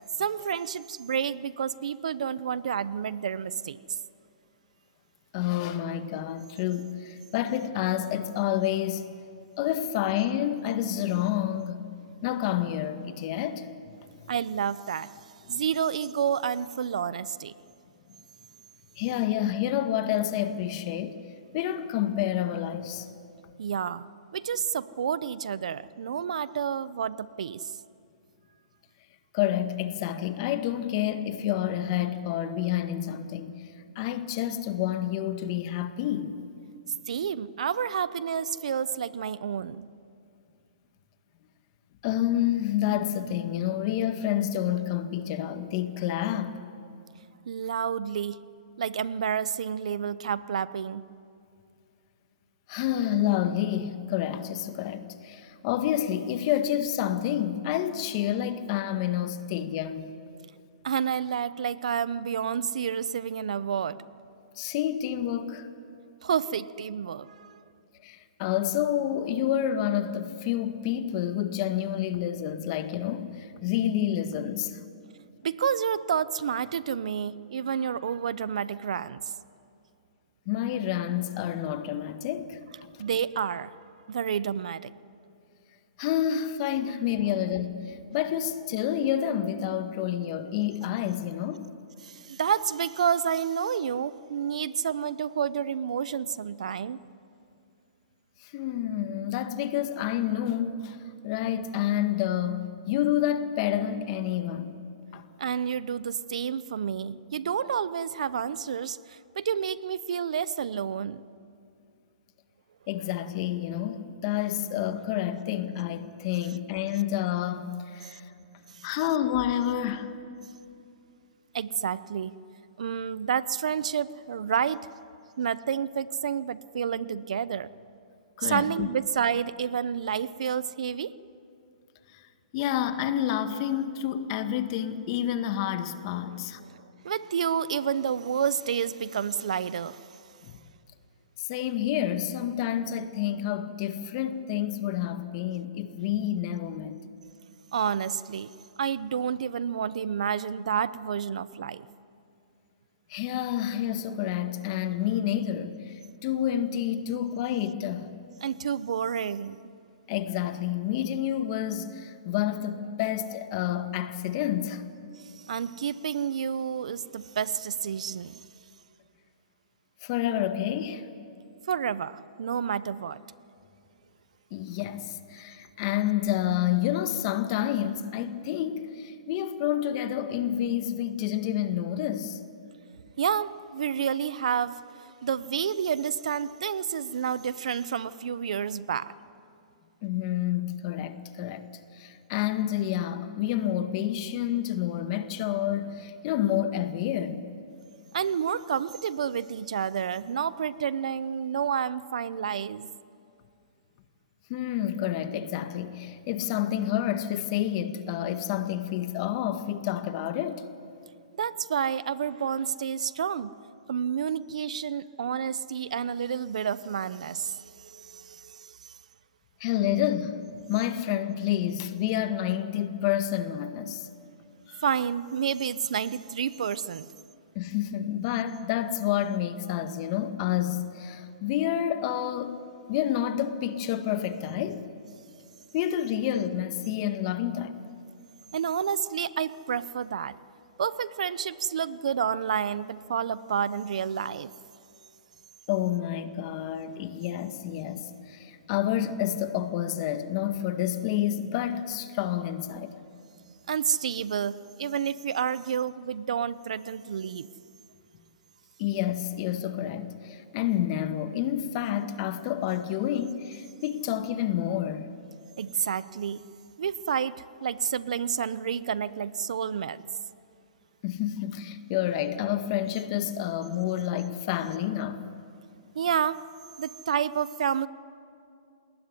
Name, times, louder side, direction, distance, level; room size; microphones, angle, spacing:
voice 1, 0.2-3.8 14.3-15.1 15.5-17.5 23.6-24.1 24.3-27.7 37.1-39.9 47.5-48.4 48.8-51.1 60.8-64.0 66.2-67.6 75.4-79.2 83.0-83.7 84.1-84.9 92.0-97.0 105.4-111.2 118.0-118.1 118.8-118.9 121.5-122.4 122.8-124.9 125.4-127.7 128.4-131.2 136.3-136.4 136.7-140.2 147.7-148.5 148.8-151.9 158.4-159.6 165.5-168.4 171.7-173.2 183.2-184.8 185.2-189.2 198.1-202.9 211.4-213.6 213.9-218.7 224.8-227.1 238.5-240.4 240.8-244.5 253.7-257.5 265.6-266.4 266.8-270.0 275.9-276.5 276.8-277.9, right 8 dB, 75° right, 0.8 m, -29 dB
voice 2, 5.3-9.1 9.6-11.8 12.2-13.7 19.0-21.2 21.5-23.1 29.3-33.5 34.0-36.4 42.0-46.6 52.7-60.1 64.6-65.7 68.0-74.8 80.5-82.6 86.0-91.7 98.4-101.0 101.2-104.8 105.1-105.2 112.9-118.2 118.8-120.1 128.4-128.9 132.5-136.6 141.5-147.0 153.1-155.8 156.2-158.1 160.1-164.8 170.0-171.1 174.5-182.4 190.0-191.6 191.9-197.5 204.5-210.6 219.6-224.1 224.7-224.8 227.6-232.6 232.9-234.9 235.7-237.8 245.7-253.0 258.8-265.1 271.0-275.2, left 11 dB, 45° left, 1.8 m, -29 dB
27.5 x 20.0 x 9.8 m
hypercardioid pair, 135°, 4 cm